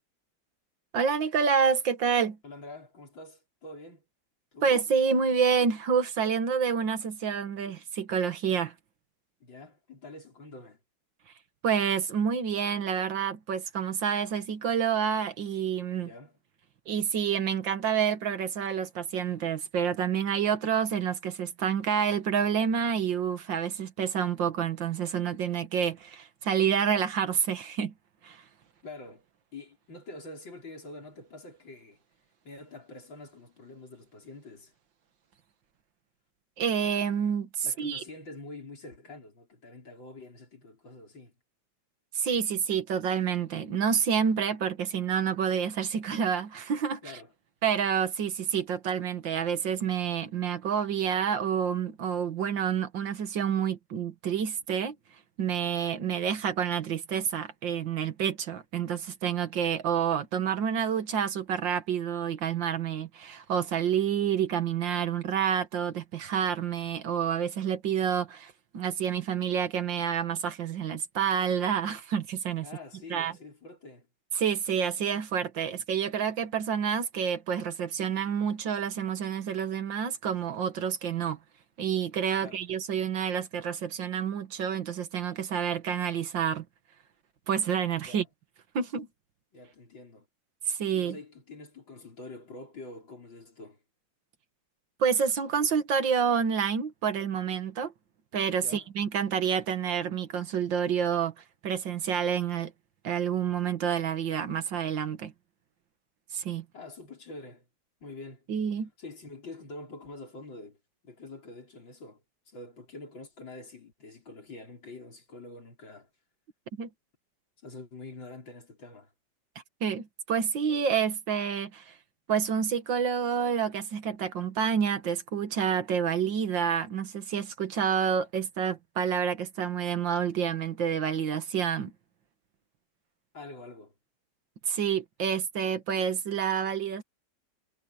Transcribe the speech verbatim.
Hola Nicolás, ¿qué tal? Hola Andrea, ¿cómo estás? ¿Todo bien? ¿Tú? Pues sí, muy bien. Uf, saliendo de una sesión de psicología. ¿Ya? ¿Qué tal eso? Cuéntame. Pues muy bien, la verdad, pues como sabes, soy psicóloga y, ¿Ya? y sí, me encanta ver el progreso de los pacientes, pero también hay otros en los que se estanca el problema y uf, a veces pesa un poco, entonces uno tiene que salir a relajarse. Claro. Y no te, o sea, siempre te digo eso, ¿no te pasa que medio te apersonas con los problemas de los pacientes? Em, O sea, que los sí. sientes muy, muy cercanos, ¿no? Que también te agobian, ese tipo de cosas así. Sí, sí, sí, totalmente. No siempre, porque si no, no podría ser psicóloga. Claro. Pero sí, sí, sí, totalmente. A veces me, me agobia o, o, bueno, n- una sesión muy triste me, me deja con la tristeza en el pecho. Entonces tengo que o tomarme una ducha súper rápido y calmarme, o salir y caminar un rato, despejarme, o a veces le pido así a mi familia que me haga masajes en la espalda porque se Ah, sí, necesita. así de fuerte. Sí, sí, así es fuerte. Es que yo creo que hay personas que pues recepcionan mucho las emociones de los demás como otros que no. Y creo que Claro. yo soy una de las que recepciona mucho, entonces tengo que saber canalizar pues la energía. Ya, ya te entiendo. Y entonces Sí. ahí tú tienes tu consultorio propio, ¿o ¿cómo es esto? Pues es un consultorio online por el momento, pero sí ¿Ya? me encantaría tener mi consultorio presencial en al- algún momento de la vida más adelante. Sí. Ah, súper chévere. Muy bien. Sí. Sí, si me quieres contar un poco más a fondo de, de qué es lo que has hecho en eso. O sea, porque yo no conozco nada de, psi- de psicología, nunca he ido a un psicólogo, nunca. O sea, soy muy ignorante en este tema. Eh, Pues sí, este, pues un psicólogo lo que hace es que te acompaña, te escucha, te valida. No sé si has escuchado esta palabra que está muy de moda últimamente de validación. Algo, algo. Sí, este, pues la validación.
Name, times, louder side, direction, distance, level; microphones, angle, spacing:
voice 1, 0.9-2.4 4.6-8.7 11.6-16.1 16.9-27.9 28.2-28.4 36.6-38.0 42.1-47.2 47.6-55.0 55.4-72.7 73.1-73.3 74.4-81.4 81.8-86.7 87.5-88.2 88.7-89.1 90.7-91.2 95.0-97.9 98.3-102.7 103.0-105.3 106.3-106.7 108.5-108.9 116.8-116.9 119.8-121.9 122.3-131.9 134.7-137.0, right 7 dB, 80° right, 2.2 m, -28 dB
voice 2, 2.4-4.0 4.5-4.8 9.4-10.8 16.0-16.4 28.8-29.2 29.5-32.0 32.4-34.7 37.6-41.3 47.0-47.3 72.6-74.1 82.4-82.6 88.0-88.3 89.5-90.3 90.9-93.8 98.6-98.9 106.7-107.6 108.0-108.4 109.0-110.8 111.0-112.2 112.5-116.1 117.6-119.1 133.3-133.9, left 2 dB, 80° left, 6.0 m, -46 dB
omnidirectional pair, 2.0 m